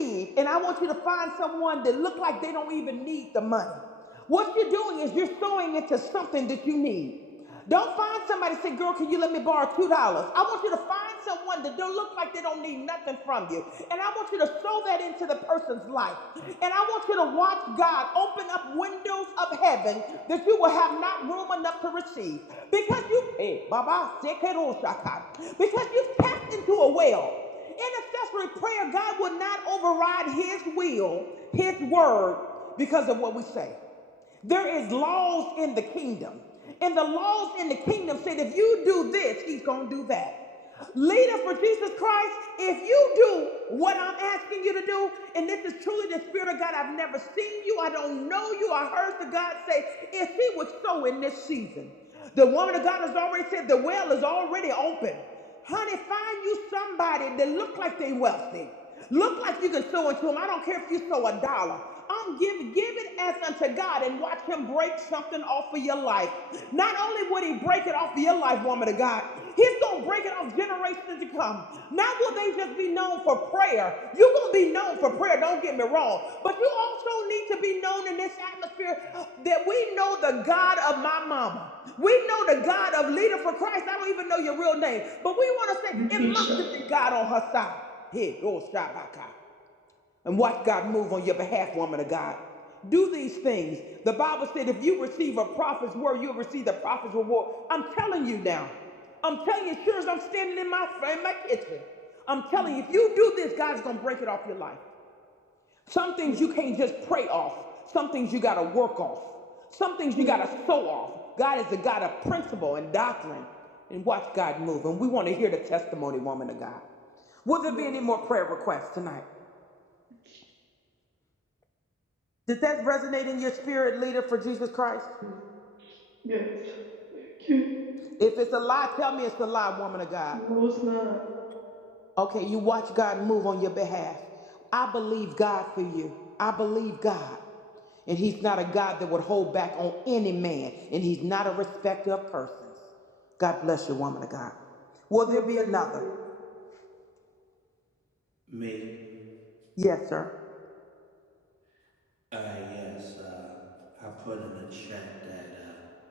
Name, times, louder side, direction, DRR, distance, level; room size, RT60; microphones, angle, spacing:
voice 1, 0.0-3.7 4.1-7.1 7.5-27.3 27.6-31.2 31.5-32.4 32.8-33.7 34.4-40.3 40.7-55.2 55.6-58.7 59.0-61.8 62.1-81.7 82.0-87.8 88.1-89.3 90.3-92.4 92.8-93.8 94.0-98.7 99.2-101.8 102.3-104.8 105.9-107.6 107.9-109.3 109.7-111.1 111.4-113.4 113.9-116.8 117.5-119.2 122.5-125.1 128.2-130.4 132.2-134.2 134.7-136.1 136.4-137.4 138.1-142.5 143.4-144.5 145.1-146.0 149.8-150.3, left 2 dB, 15° left, 9 dB, 0.3 m, -27 dB
voice 2, 85.9-86.6 106.3-106.4 110.1-110.3 117.7-117.8 125.2-125.3 126.2-126.7 127.1-127.7 130.3-131.2 145.3-145.6 146.0-146.1, right 1 dB, 50° right, -1 dB, 1.2 m, -27 dB
voice 3, 148.5-148.8 152.3-153.7 153.9-155.8, right 2 dB, 35° right, -4 dB, 3.7 m, -39 dB
25.5 x 11.0 x 5.0 m, 2.6 s
head